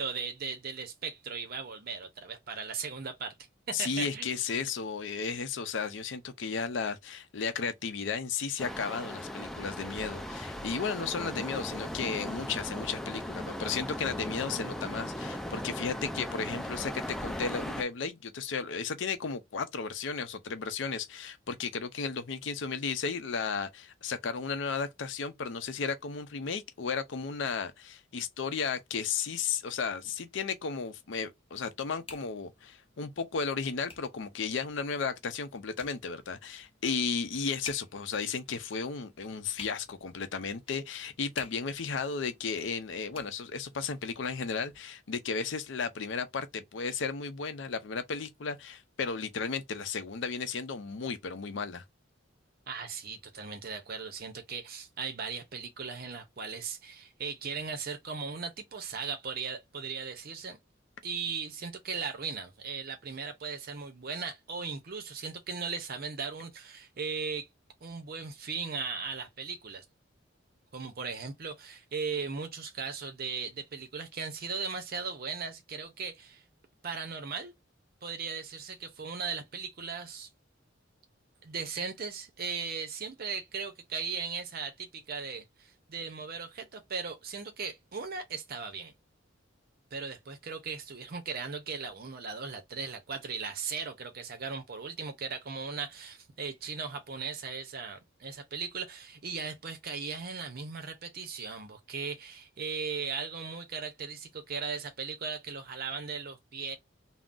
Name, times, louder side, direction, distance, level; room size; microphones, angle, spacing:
voice 1, 0.0-3.3 3.7-4.3 52.7-60.6 61.0-67.5 67.8-69.8 70.7-76.4 76.8-77.5 78.0-80.3 81.4-88.9 89.9-106.8, right 5 dB, 50° right, 0.6 m, -38 dB
voice 2, 3.7-51.8, left 5 dB, 65° left, 0.5 m, -34 dB
sound 1, 8.6-17.8, left 1 dB, ahead, 0.3 m, -38 dB
sound 2, 29.6-44.8, left 6 dB, 30° left, 0.9 m, -53 dB
3.7 x 2.0 x 2.5 m
head